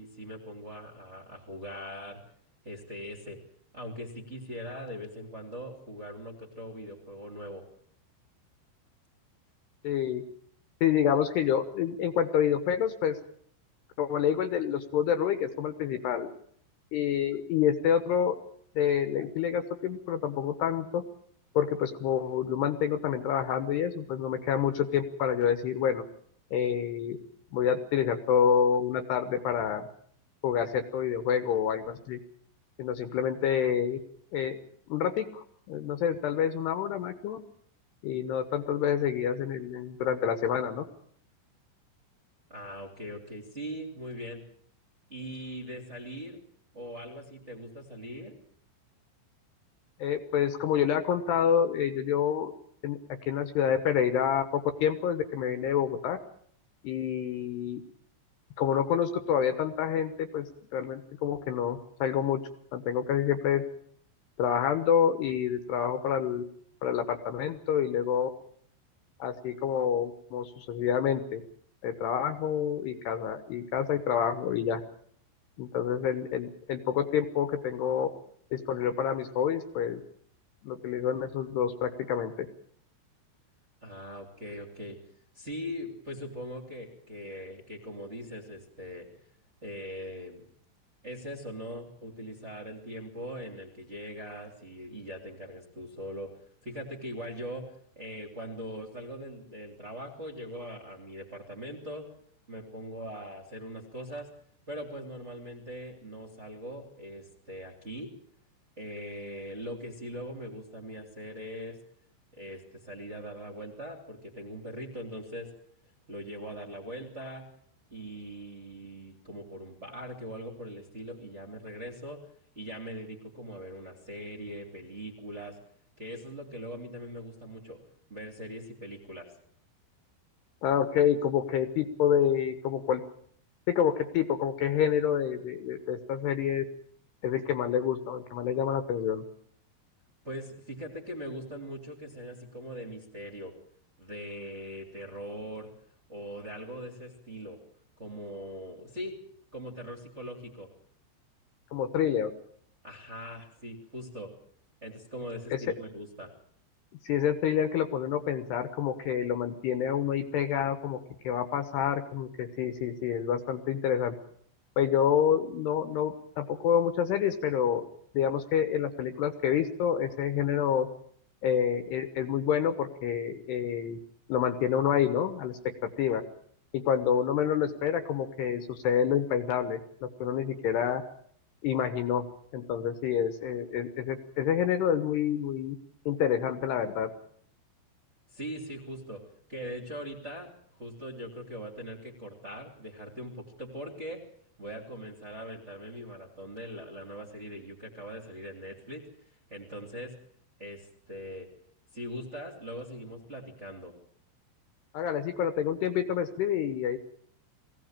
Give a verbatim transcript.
y sí me pongo a, a, a jugar este ese. Aunque sí quisiera de vez en cuando jugar uno que otro videojuego nuevo. Sí, sí, digamos que yo, en, en cuanto a videojuegos, pues, como le digo, el de los cubos de Rubik es como el principal. Y, y este otro, de, de- sí le gasto tiempo, pero tampoco tanto, porque pues como yo mantengo también trabajando y eso, pues no me queda mucho tiempo para yo decir, bueno, eh, voy a utilizar toda una tarde para jugar cierto videojuego o algo así, sino simplemente eh, un ratico, eh, no sé, tal vez una hora máximo, y no tantas veces seguidas en el, en- durante la semana, ¿no? Ah, ok, ok, sí, muy bien. ¿Y de salir o algo así, te gusta salir? Eh, pues como yo le he contado, eh, yo llevo en- aquí en la ciudad de Pereira poco tiempo desde que me vine de Bogotá y como no conozco todavía tanta gente, pues realmente como que no salgo mucho. Mantengo casi siempre trabajando y del trabajo para el, para el apartamento y luego así como, como sucesivamente, de trabajo y casa, y casa y trabajo y ya. Entonces, el, el, el poco tiempo que tengo disponible para mis hobbies, pues lo utilizo en esos dos prácticamente. Ah, ok, ok. Sí, pues supongo que, que, que como dices, este, eh, es eso, ¿no? Utilizar el tiempo en el que llegas y, y ya te encargas tú solo. Fíjate que igual yo, eh, cuando salgo del, del trabajo, llego a, a mi departamento, me pongo a hacer unas cosas, pero pues normalmente no salgo, este, aquí. Eh, lo que sí luego me gusta a mí hacer es este, salir a dar la vuelta porque tengo un perrito, entonces lo llevo a dar la vuelta y como por un parque o algo por el estilo y ya me regreso y ya me dedico como a ver una serie, películas, que eso es lo que luego a mí también me gusta mucho, ver series y películas. Ah, ok, como qué tipo de, como cuál, sí, como qué tipo, como qué género de, de, de, de estas series es el que más le gusta o el que más le llama la atención. Pues fíjate que me gustan mucho que sean así como de misterio, de terror o de algo de ese estilo, como, sí, como terror psicológico. Como thriller. Ajá, sí, justo. Entonces, como de ese estilo me Ese, gusta. sí, ese thriller que lo pone uno a pensar, como que lo mantiene a uno ahí pegado, como que qué va a pasar, como que sí, sí, sí, es bastante interesante. Pues yo no, no, tampoco veo muchas series, pero digamos que en las películas que he visto, ese género eh, es, es muy bueno porque eh, lo mantiene uno ahí, ¿no? A la expectativa. Y cuando uno menos lo espera, como que sucede lo impensable, lo que uno ni siquiera imaginó. Entonces sí, es, es- es- ese, ese género es muy, muy interesante, la verdad. Sí, sí, justo. Que de hecho ahorita, justo yo creo que voy a tener que cortar, dejarte un poquito porque voy a comenzar a aventarme mi maratón de la, la nueva serie de You que acaba de salir en Netflix. Entonces, este, si gustas, luego seguimos platicando. Hágale, sí, cuando tenga un tiempito me escribe y ahí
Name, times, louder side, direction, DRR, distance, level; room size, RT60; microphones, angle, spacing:
voice 1, 0.0-2.2 2.6-3.4 3.7-7.6 42.5-44.4 45.1-46.4 46.7-48.4 83.8-85.0 85.3-89.1 89.6-90.4 91.0-102.1 102.5-104.3 104.7-108.1 108.8-111.8 112.3-115.5 116.1-117.4 117.9-122.3 122.5-125.6 126.0-127.8 128.1-129.3 140.2-143.5 144.0-145.7 146.1-147.6 148.0-149.2 149.5-150.7 152.8-154.3 154.8-156.3 188.3-189.2 189.5-194.2 194.6-200.1 200.6-201.5 201.9-203.9, equal, 20° right, 4 dB, 2.0 m, -41 dB
voice 2, 9.8-10.2 10.8-13.2 14.0-16.3 16.9-18.4 18.8-21.0 21.5-26.0 26.5-27.2 27.5-29.9 30.4-32.2 32.8-34.0 34.3-34.6 34.9-37.4 38.0-40.8 50.0-52.5 52.8-56.2 56.8-57.8 58.6-62.4 62.7-63.6 64.4-66.4 66.8-68.3 69.2-71.4 71.8-74.8 75.6-78.1 78.5-80.0 80.6-82.5 130.6-133.0 133.7-136.6 137.2-139.3 151.7-152.3 155.5-155.6 157.0-161.0 161.2-164.1 164.8-167.9 168.1-170.9 171.4-174.0 174.3-176.2 176.7-181.0 181.6-182.3 182.5-185.8 186.1-187.1 204.9-207.0, left 8 dB, 70° left, 9 dB, 2.9 m, -28 dB
22.0 x 17.0 x 8.8 m, 0.62 s
omnidirectional pair, 5.6 m